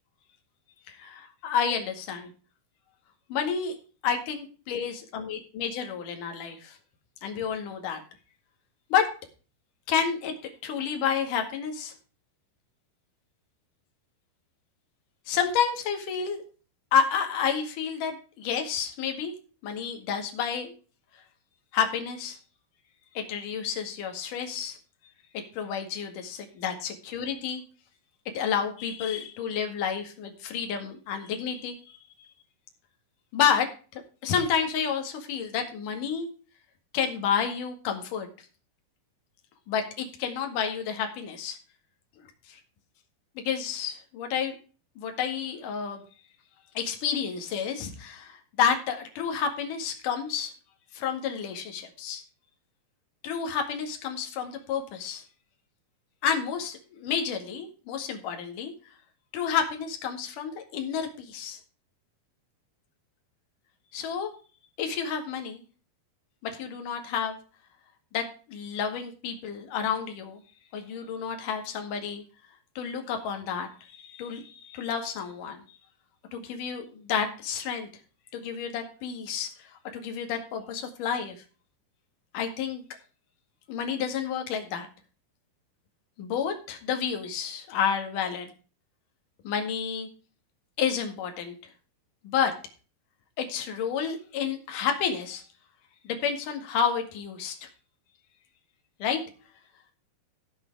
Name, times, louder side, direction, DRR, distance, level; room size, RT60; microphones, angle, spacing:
voice 1, 1.0-2.3 3.3-3.7 4.0-4.9 5.3-6.8 7.2-8.0 8.9-9.1 9.9-11.9 15.3-16.4 16.9-19.3 19.6-20.7 21.7-22.4 23.1-24.8 25.3-27.6 28.3-32.0 33.3-33.7 33.9-36.3 36.9-38.3 39.7-41.6 42.5-42.6 43.4-44.6 45.0-46.0 46.7-50.5 50.9-52.2 53.2-55.2 56.2-58.7 59.3-61.6 63.9-64.3 64.8-65.6 66.4-67.4 68.1-70.4 70.7-72.2 72.7-75.6 76.3-77.9 78.3-81.4 82.3-82.8 83.7-84.9 86.2-88.4 89.4-90.1 90.8-91.6 92.2-92.5 93.4-95.4 96.0-97.7 99.0-99.2, left 7 dB, 55° left, 4 dB, 3.3 m, -30 dB
15.5 x 6.4 x 4.6 m, 0.37 s
omnidirectional pair, 4.7 m